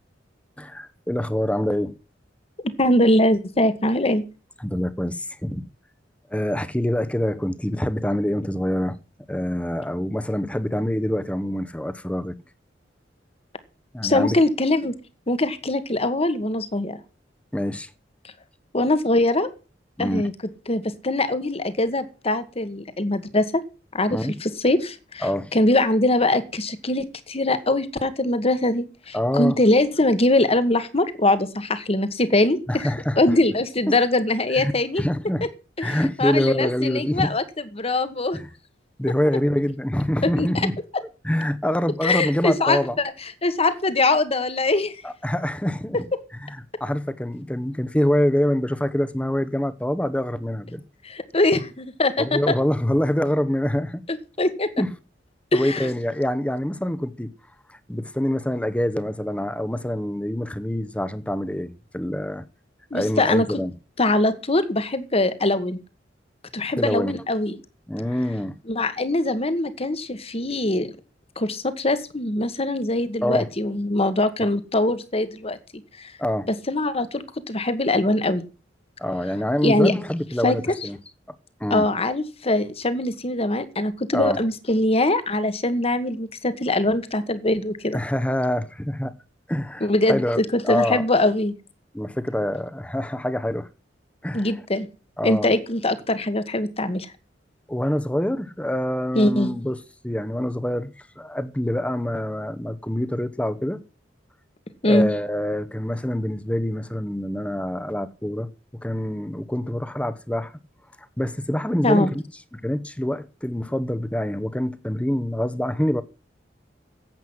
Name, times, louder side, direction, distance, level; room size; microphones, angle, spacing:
voice 1, 0.6-1.9 4.6-5.7 6.3-9.0 9.3-12.3 13.9-14.4 17.5-17.9 20.0-20.3 24.1-24.3 25.2-25.5 29.1-29.6 32.7-33.2 33.9-34.0 34.5-34.7 35.0-35.5 35.8-37.3 38.3-38.5 39.0-40.7 41.0-43.0 45.0-46.1 46.4-50.8 52.2-54.0 54.8-54.9 55.5-57.3 57.9-62.4 62.9-63.7 66.8-67.1 67.9-68.6 73.2-73.5 74.4-74.5 76.2-76.5 79.0-81.0 81.6-81.9 84.1-84.4 87.9-89.1 89.5-90.4 90.6-91.0 91.9-93.7 94.2-94.5 95.2-95.5 97.7-103.8 104.8-110.5 111.2-112.2 112.5-116.0, left 1 dB, 5° left, 1.0 m, -25 dB
voice 2, 2.8-4.2 14.0-14.9 15.3-17.0 18.7-19.5 20.0-20.3 20.7-23.4 23.9-25.3 25.5-32.9 33.2-35.0 35.8-38.4 40.4-40.5 42.0-42.8 43.4-44.9 51.0-52.4 54.1-54.7 55.5-55.9 62.9-63.4 64.0-65.8 66.5-67.6 68.7-70.9 71.4-75.6 76.0-76.1 76.5-78.4 79.6-79.9 80.4-80.6 81.7-88.0 89.8-91.5 94.3-94.9 95.2-97.1 99.1-99.5 104.8-105.1 111.8-112.1, left 2 dB, 35° left, 1.4 m, -22 dB
10.5 x 8.2 x 7.8 m
head